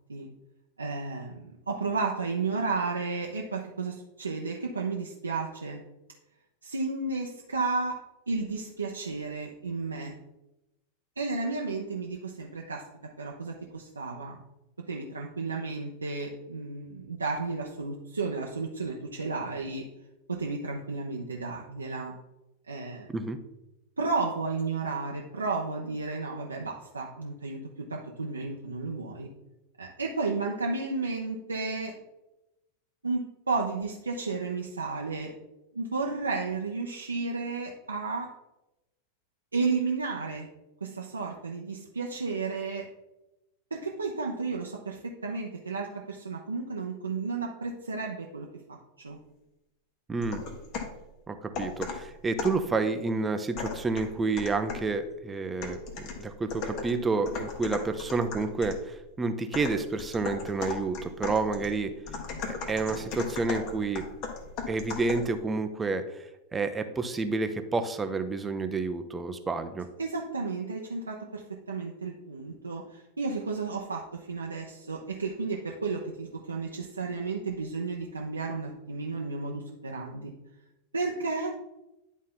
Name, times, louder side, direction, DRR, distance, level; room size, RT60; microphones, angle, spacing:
voice 1, 0.8-5.8 6.6-8.0 8.3-10.1 11.2-12.8 13.2-14.4 14.9-19.8 20.3-22.1 22.7-23.1 24.0-29.3 29.8-31.9 33.0-35.3 35.7-38.3 39.5-40.5 40.8-42.9 43.7-49.2 70.0-71.4 71.7-80.3 80.9-81.5, right 4 dB, 75° right, -1 dB, 0.7 m, -33 dB
voice 2, 23.1-23.4 50.1-50.4 51.3-61.9 62.4-64.0 64.7-66.0 66.5-69.9, right 3 dB, 15° right, 9 dB, 0.6 m, -29 dB
sound 1, 50.2-51.0 51.5-52.7 53.6-54.9 55.6-58.9 59.5-65.4, left 4 dB, 40° left, 1.2 m, -37 dB
10.5 x 4.2 x 3.9 m, 0.95 s
figure-of-eight pair, 90°, 0 cm